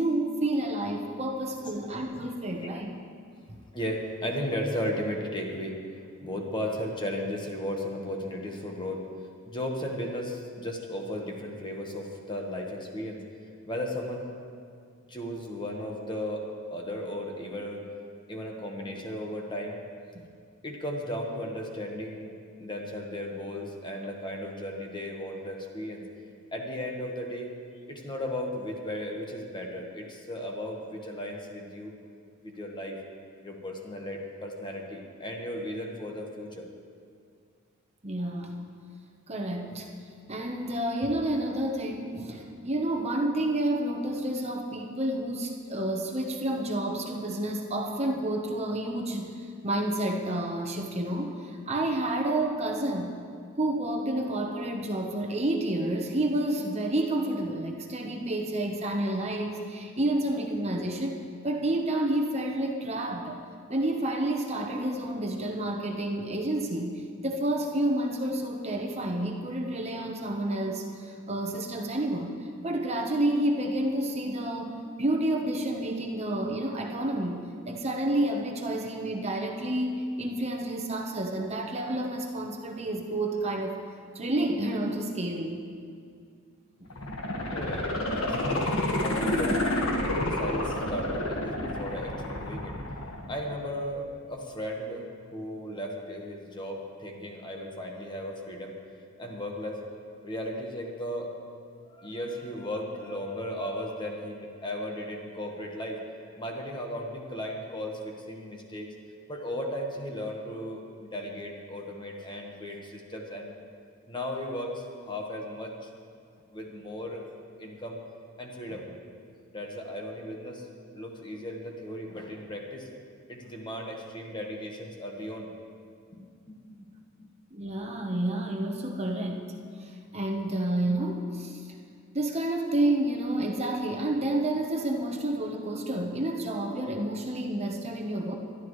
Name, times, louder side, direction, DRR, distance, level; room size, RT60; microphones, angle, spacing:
voice 1, 0.0-2.9 38.0-38.6 39.3-39.9 40.3-53.1 53.6-63.4 63.7-72.4 72.6-74.7 75.0-83.8 84.1-85.7 127.5-131.6 132.1-138.3, right 1 dB, 30° right, 1 dB, 1.1 m, -29 dB
voice 2, 3.7-5.8 6.2-9.1 9.5-13.2 13.7-14.3 15.1-16.4 16.7-17.8 18.3-19.8 20.6-26.0 26.5-27.5 27.9-31.9 32.4-33.0 33.4-36.6 87.3-92.8 93.3-98.7 99.2-99.8 100.2-101.3 101.9-108.9 109.3-113.6 114.1-115.7 116.5-117.2 117.6-118.0 118.4-118.9 119.5-120.6 120.9-122.9 123.3-125.5 126.1-126.6 127.2-127.3, left 1 dB, 25° left, 1 dB, 1.4 m, -36 dB
sound 1, 86.9-93.9 94.2-94.3, left 1 dB, 75° left, 1.7 m, -29 dB
20.5 x 12.0 x 3.2 m, 2.2 s
head